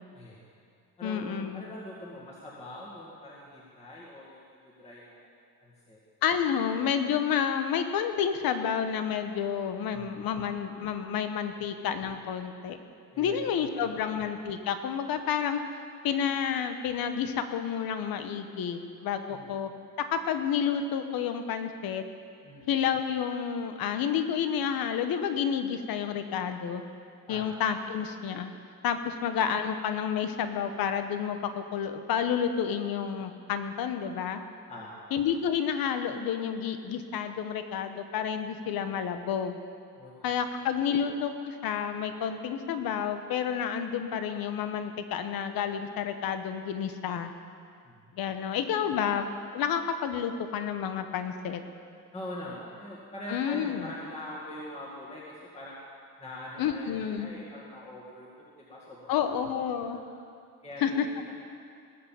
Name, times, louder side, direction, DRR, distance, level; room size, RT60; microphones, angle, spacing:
voice 1, 0.1-0.6 1.0-5.3 5.6-6.0 9.9-10.5 11.6-11.7 13.1-13.4 13.7-14.1 19.3-19.6 22.4-22.7 27.3-27.6 34.7-35.0 40.0-40.3 40.9-41.0 47.8-48.5 52.1-55.8 56.2-58.3 58.6-59.2 59.8-60.1 60.6-61.3, left 1 dB, 15° left, -6 dB, 2.1 m, -43 dB
voice 2, 1.0-1.7 6.2-12.8 13.2-15.6 16.0-19.7 20.1-22.0 22.7-26.8 27.3-28.5 28.8-34.4 35.1-39.6 40.2-47.3 48.1-51.6 53.3-53.9 56.6-57.3 59.1-60.0 60.8-61.1, left 8 dB, 70° left, 8 dB, 1.1 m, -30 dB
19.5 x 6.9 x 7.4 m, 2.3 s
cardioid pair, 145°, 37 cm